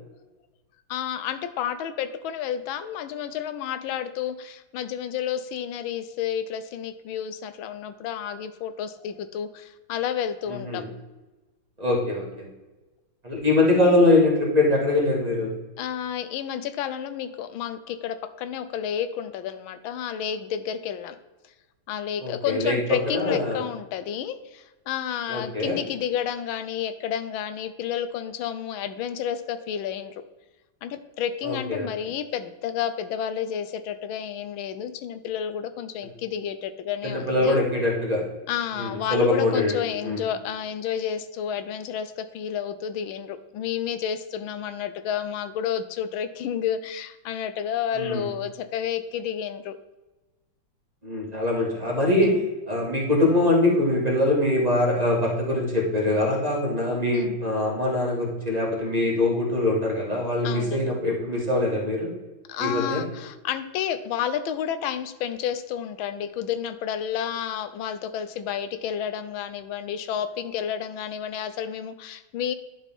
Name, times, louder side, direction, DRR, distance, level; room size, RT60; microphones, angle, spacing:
voice 1, 0.9-10.8 15.8-21.2 21.9-30.2 30.8-37.6 38.5-49.8 52.2-52.5 57.1-57.4 60.4-60.9 62.5-72.5, left 9 dB, 85° left, 11 dB, 1.4 m, -30 dB
voice 2, 10.5-10.8 11.8-12.3 13.2-15.5 22.2-22.8 23.1-23.6 25.3-25.8 31.4-31.9 37.0-38.2 38.8-39.7 40.0-40.2 48.0-48.2 51.0-52.4 52.7-62.1 62.6-63.0, left 2 dB, 20° right, -3 dB, 1.8 m, -23 dB
11.0 x 5.0 x 3.5 m, 1.1 s
omnidirectional pair, 2.2 m